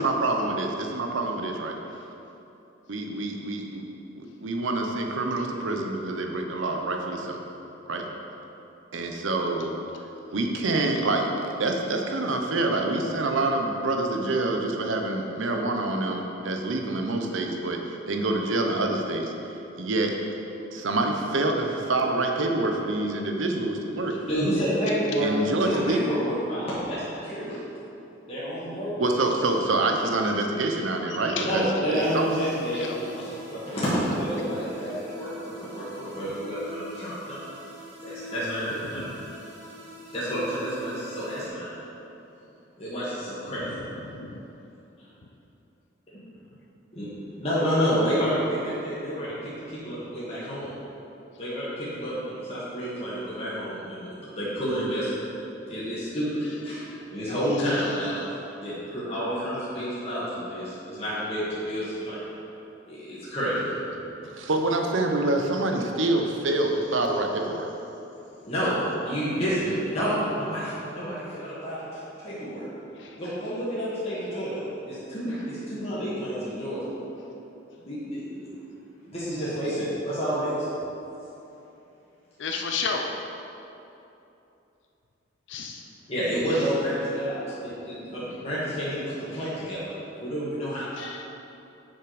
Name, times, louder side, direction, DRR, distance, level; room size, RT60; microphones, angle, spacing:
voice 1, 0.0-1.8 2.9-3.8 4.2-7.4 7.9-8.1 8.9-9.7 10.3-19.3 19.8-20.1 20.7-24.1 25.2-26.1 29.0-32.3 64.3-67.7, right 2 dB, 90° right, 3 dB, 0.8 m, -26 dB
voice 2, 24.1-27.6 28.3-29.1 31.4-37.4 38.0-39.0 40.1-41.8 42.8-43.7 46.9-47.1 47.4-50.7 51.4-54.1 54.3-55.1 55.7-58.2 58.6-62.2 62.9-63.7 68.4-72.7 73.2-74.6 74.9-76.8 77.8-78.5 79.1-80.7 86.1-90.9, equal, 30° left, -10 dB, 1.7 m, -29 dB
voice 3, 31.1-31.5 32.7-33.3 39.0-39.2 43.7-43.8 44.2-44.4 56.7-57.0 57.6-58.3 73.0-73.2 82.4-83.1 85.5-85.8 89.3-89.4 91.0-91.3, left 5 dB, 70° left, 2 dB, 0.6 m, -34 dB
sound 1, 31.9-41.5, equal, 65° right, 1.3 m, -43 dB
6.5 x 6.0 x 5.0 m, 2.9 s
head